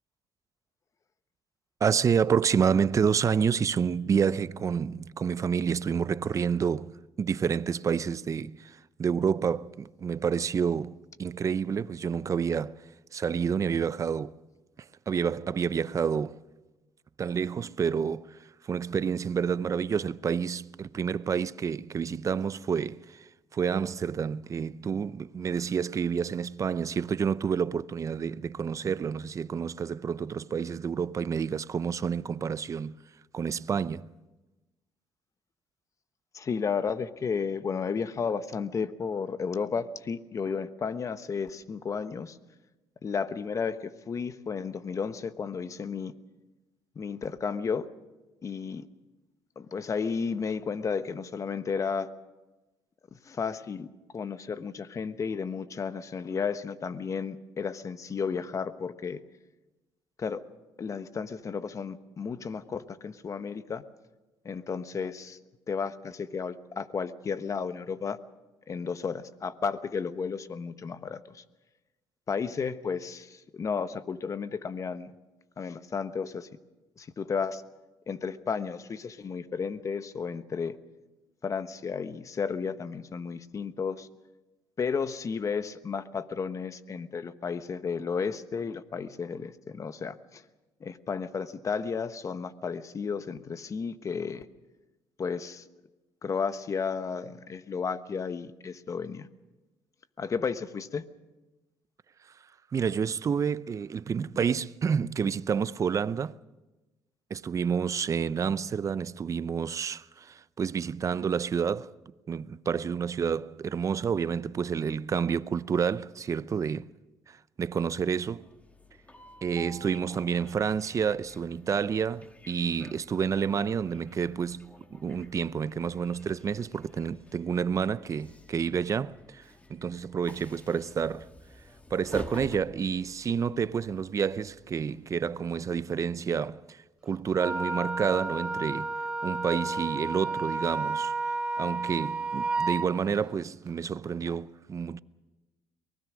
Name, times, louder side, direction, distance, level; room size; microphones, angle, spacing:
voice 1, 1.8-12.8 13.1-14.4 15.1-16.4 17.2-18.4 18.6-33.0 33.3-34.1 102.7-106.3 107.3-111.9 112.3-116.9 117.3-118.5 119.4-129.4 129.7-131.3 131.9-138.9 139.2-141.1 141.6-145.0, right 6 dB, 40° right, 0.6 m, -29 dB
voice 2, 36.3-42.4 43.0-46.1 46.9-47.9 48.4-48.8 49.6-52.1 53.2-53.9 54.1-59.2 60.2-60.4 60.8-63.8 64.4-65.4 65.7-68.2 68.7-71.4 72.3-75.1 75.6-76.5 77.0-77.6 78.1-80.7 81.4-84.1 84.8-90.4 90.8-94.5 95.2-95.6 96.2-99.3 100.2-101.0, left 5 dB, 40° left, 1.2 m, -33 dB
Train, 118.2-135.3, left 1 dB, 15° left, 1.8 m, -50 dB
Wind instrument woodwind instrument, 137.3-142.9, right 3 dB, 10° right, 2.0 m, -31 dB
23.5 x 19.5 x 6.3 m
supercardioid pair, 80°, 8 cm